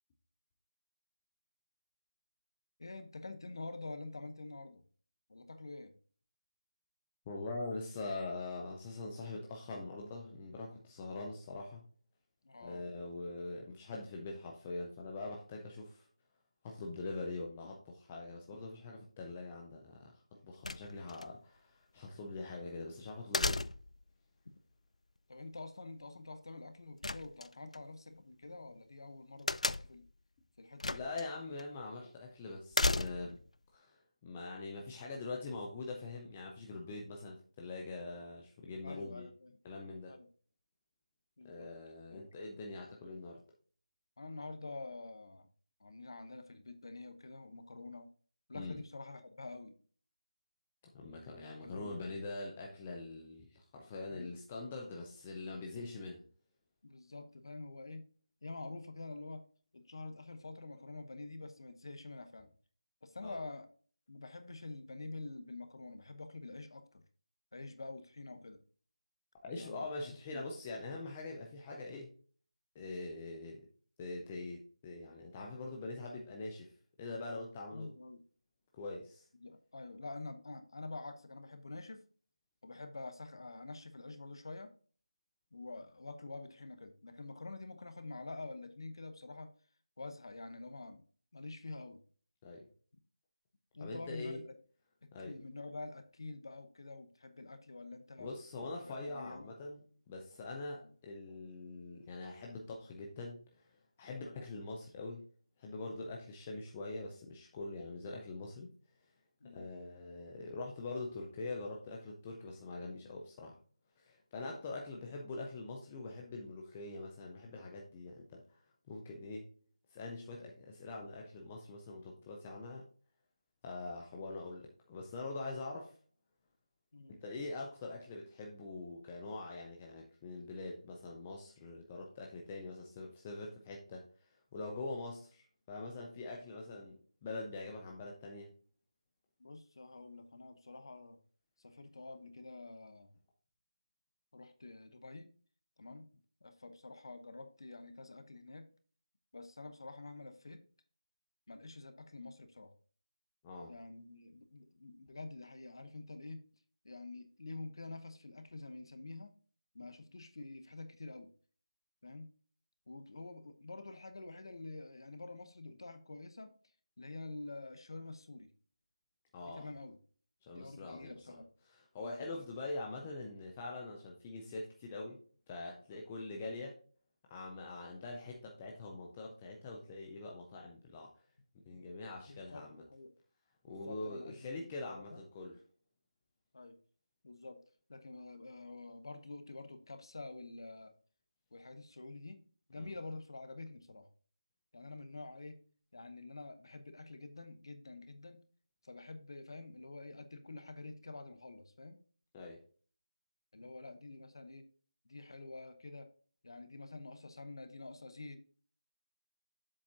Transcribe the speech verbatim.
ايه انت اكلت ايه النهارده ولا انت عملت ايه النهارده ولا تاكلوا ايه؟ والله أنا لسه أساسا صاحي متأخر النهاردة. امبارح كنت سهران الصراحة. اه. آه ومفيش حد في البيت حرفيا، فأنا بقى محتاج أشوف هطلب دليفري ولا هطبخ حاجة، بس برضه مفيش حاجة في التلاجة عندنا أطبخها. شكلي ه- هطلب لي حاجة كده، بس مش عارف أطلب إيه. طب انت اصلا انت اصلا بتعرف تعمل اكل وكده واتعملت على نفسك قبل كده ولا دي اول مره تخش في ال- في الحته دي؟ لا يا عم، ياما عملت أكل بس آه ما يعني مفيش حاجة دلوقتي موجودة، فاهم؟ يعني مفيش غير بيض مثلا في التلاجة، شو جبنة ايوه ايوه رومي، فاهم. كلام من ده. ايوه بالظبط. آه أنت إيه الدنيا هتاكل إيه النهاردة؟ انا النهارده عاملين عندنا في البيت بانيه وكده ومكرونه. الاكله دي بصراحه بحبها قوي. المك... يعني المكرونه ال... والبانيه ده الاكله ال- حرفيا الستاندرد، بس اللي ما بيزهقش منها. بالظبط فاهم هو ايه. هي معروفه كده اللي هو اتشهرت اخر فتره مكرونه وبانيه دي بس ما يتزهقش منها فعلا. بس انا اه. ما بحبش البانيه بال... بالمكرونه بحب اكله بالعيش اكتر. عيش بقى وطحينه وكده. عيش، اه ما ماشي طحينه. بص يعني اهم حاجه يبقى في حاجه ايه، إيه... ت... ت... ت... يعني انت عارف برضو البانيه ساعات بيبقى ناشف، الا بقى لو انت عامله ايوه ايوه. كويس. ايوه لا انا انا أنا بقى عكسك انا بحبه ناشف. وبحب أسخ... انشف العيش برضه شويه و- واكله بقى بطحينه كده لكن المكرونه دي ممكن اخد معلقه ولا اتنين كده بصراحه وازهق يعني لو ما ماليش فيها قوي. ايوه. طب انت انت بقى من النوع ايه؟ الأك... ايوه. من النوع بقى الاكيل بقى وكده وبتحب الاكل ولا انت بص هو انا حاجات رفيع معينه؟ عامه، بس انا ال... يعني احب الطبخ جدا. احب الاكل المصري قوي. احب برضو الاكل الشامي شويه، بس مش كله، يعني مش زي الاكل المصري. مم. آه رحت برضو تركيا، جربت الاكل التركي بس ما عجبنيش قوي بصراحه. فانا اكتر اكل بحبه الاكل المصري، وبحب الملوخيه مثلا، بحب الحاجات دي. يعني انت ممكن ايه تسالني شويه أك- اسئله عن الاكل المصري مثلا وتفضيلاتي عنها، آه، احاول اقول لك. بس انا برضو عايز اعرف مم. انت ايه اكتر اكل بتحبه كنوع، يعني ك- من البلاد مثلا مصر. جربت اكل تاني مثلا، سافرت سافرت في حته؟ ولو جوه مصر فمثلا في اكل مثلا بلد بيعجبك عن بلد تانية؟ بص هقول لك انا بصراحه سافرت اه قبل كده. رحت دبي. تمام. فبصراحه جربت يعني كذا اكل هناك. بس انا بصراحه مهما لفيت ما لقيتش زي الاكل المصري بصراحه. اه. يعني ب- ب- بجد ده حقيقة عارف انت الايه. يعني ليهم كده نفس في الاكل زي ما بنسميها. ما شفتوش في في حتت كتير قوي. فاهم. وهو برضو الحاجة الوحيدة اللي يعني بره مصر دقتها كويسة اللي هي ال- الشاورما السوري. دي اه. تمام قوي. عشان دي مصر برضو جميلة عظيم بصراحة. بصراحة. هو اه الحلو في دبي عامة إن فعلا عشان في جنسيات كتير قوي، فتلاقي كل جالية عم... عندها الحتة بتاعتها والمنطقة بتاعتها، وتلاقي إيه بقى مطاعم بالله من جميع أشكالها بالظبط دي عامة. حقيقة. بالظبط انا معاك والخليج كده عامة كله. ايوه بالظبط لكن آه، آه، برضو دقت برضو الكبسة وال- والحاجات السعودي دي مم. جميلة برضو بصراحة عجبتني بصراحة. يعني انا من نوع ايه. يعني اللي انا بحب الاكل جدا جدا جدا. فبحب فاهم اللي هو ايه ادي لكل حاجه ريت كده بعد ما اخلص فاهم. أيوة. اللي هو لا دي, دي مثلا ايه. دي حلوه كده. يعني دي مثلا ناقصه سمنه دي ناقصه زيت.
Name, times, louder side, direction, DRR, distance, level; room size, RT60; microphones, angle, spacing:
voice 1, 2.8-4.8 5.3-5.9 12.4-12.8 25.3-30.0 30.6-31.0 38.8-39.5 40.1-40.3 41.4-41.7 42.1-42.3 44.2-45.5 45.8-48.1 48.5-49.7 51.6-52.2 54.1-54.3 56.8-58.0 58.4-59.4 59.7-62.5 63.0-63.7 64.1-67.0 67.5-68.6 69.6-70.4 77.7-78.2 79.4-82.0 82.6-84.7 85.5-89.5 90.0-91.0 91.3-92.0 93.7-94.5 95.0-98.3 98.8-99.5 104.2-104.4 109.4-109.7 114.4-114.6 126.9-127.2 139.4-141.2 141.6-143.1 144.3-145.3 145.8-146.1 146.4-148.7 149.3-150.6 151.5-152.7 153.7-156.4 156.8-159.3 159.7-161.3 162.0-162.3 162.9-166.5 167.0-168.5 169.4-170.0 170.5-171.5 172.0-172.4 175.9-176.0 182.3-183.1 183.7-185.2 186.5-186.8 187.2-187.6 187.9-190.9 191.5-192.4 192.7-194.1 194.7-195.6 195.9-198.4 198.8-202.0 203.5-204.7 205.0-206.1 206.4-208.4, left 2 dB, 40° left, 9 dB, 0.9 m, -47 dB
voice 2, 7.3-11.8 12.6-16.1 16.6-23.6 30.9-33.4 33.7-39.3 39.6-40.2 41.4-43.4 48.5-48.8 50.9-56.2 63.2-63.4 69.4-72.1 72.8-73.7 74.0-76.7 77.0-77.9 78.7-79.3 92.4-92.6 93.8-94.4 95.1-95.3 98.2-99.8 100.1-103.7 104.0-105.2 105.6-108.7 109.5-113.6 114.0-118.6 118.9-119.5 119.9-122.8 123.6-126.0 127.1-134.0 134.5-138.5 153.4-153.7 169.3-169.7 170.4-171.2 171.7-175.2 175.5-176.8 177.3-181.1 181.7-182.8 183.6-185.6 192.7-193.0 202.3-202.6, left 3 dB, 10° left, 0 dB, 0.4 m, -43 dB
sound 1, 20.6-21.3 23.3-24.0 27.0-27.8 29.5-30.1 30.8-31.2 31.6-31.7 32.7-33.4, left 2 dB, 85° left, 0.4 m, -34 dB
7.4 x 7.1 x 2.7 m, 0.42 s
figure-of-eight pair, 175°, 3 cm